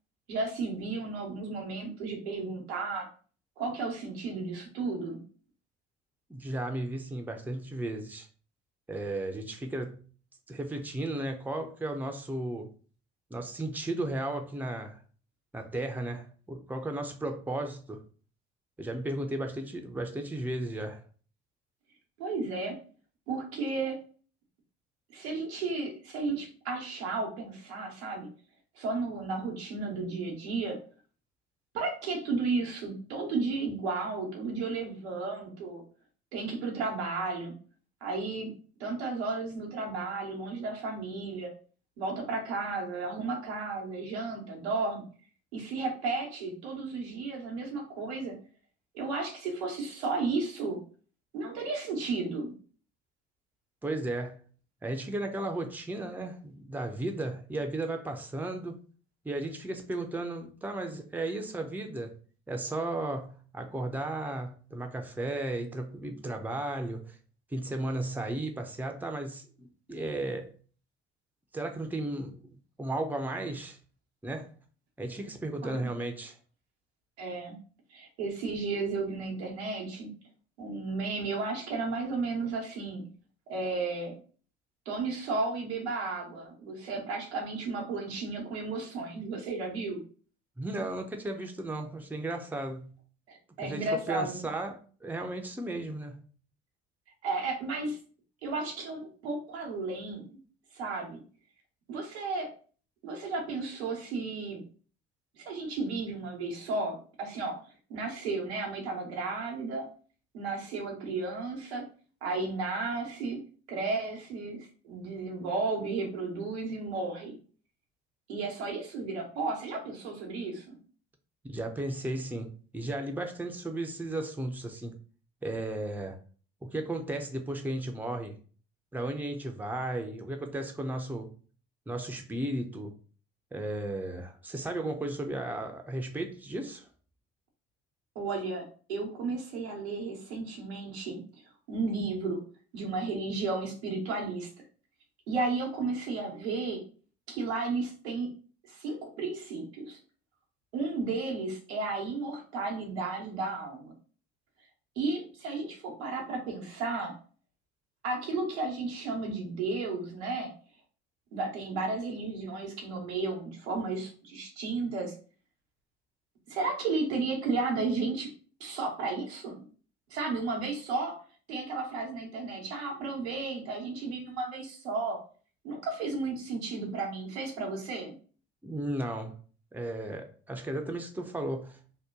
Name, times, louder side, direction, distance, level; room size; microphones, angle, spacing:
voice 1, 0.3-3.1 3.6-5.2 22.2-22.8 23.3-24.0 25.1-28.3 28.8-30.8 31.7-35.8 36.3-37.5 38.0-38.5 38.8-41.5 42.0-45.0 45.5-48.4 48.9-50.8 51.3-52.5 75.6-75.9 77.2-77.6 77.9-80.1 80.6-83.0 83.5-84.2 84.9-90.0 93.3-94.5 97.2-98.0 98.4-100.4 100.7-101.2 101.9-102.5 103.0-104.6 105.4-107.6 107.9-109.9 110.3-111.8 112.2-113.4 113.7-117.4 118.3-120.8 138.1-138.6 138.9-141.2 141.7-142.4 142.7-144.5 145.3-146.8 147.3-148.3 148.7-150.0 150.7-153.9 155.0-157.1 158.0-160.5 161.3-165.1 166.5-168.3 168.6-169.7 170.1-171.2 171.5-175.2 175.6-178.1, right 3 dB, 85° right, 0.9 m, -33 dB
voice 2, 6.3-8.3 8.9-10.0 10.5-12.7 13.3-15.0 15.5-18.0 18.8-21.0 53.8-54.4 54.8-58.8 59.2-62.1 62.5-67.2 67.5-70.5 71.5-72.4 72.8-73.8 74.2-74.5 75.0-76.4 90.6-92.9 93.6-96.2 121.4-125.0 125.4-126.2 126.6-128.4 128.9-131.3 131.9-132.9 133.5-136.9 178.6-179.4 179.7-181.8, right 1 dB, 5° right, 0.6 m, -35 dB
2.9 x 2.2 x 3.5 m
hypercardioid pair, 55°, 32 cm